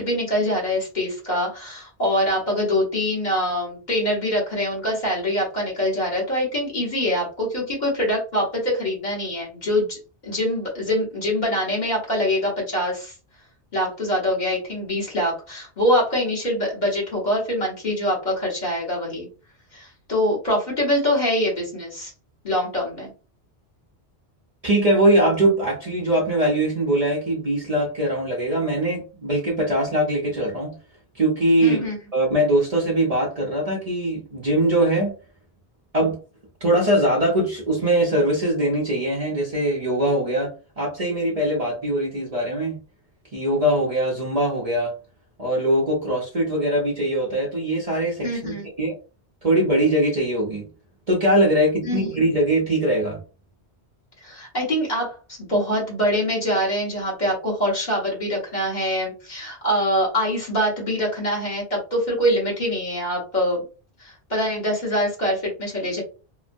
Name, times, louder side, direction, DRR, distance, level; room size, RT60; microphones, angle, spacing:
voice 1, 0.0-10.0 10.2-13.1 13.7-19.3 19.7-22.1 22.4-23.1 31.6-31.9 48.2-48.7 51.8-52.1 54.2-55.2 55.5-63.6 64.0-66.0, equal, 45° left, -4 dB, 1.3 m, -24 dB
voice 2, 24.6-30.7 31.1-35.1 35.9-36.2 36.6-40.5 40.8-42.8 43.3-44.9 45.4-48.9 49.4-50.7 51.1-53.2, right 1 dB, 40° right, -3 dB, 0.7 m, -21 dB
3.0 x 2.1 x 2.5 m, 0.35 s
omnidirectional pair, 1.1 m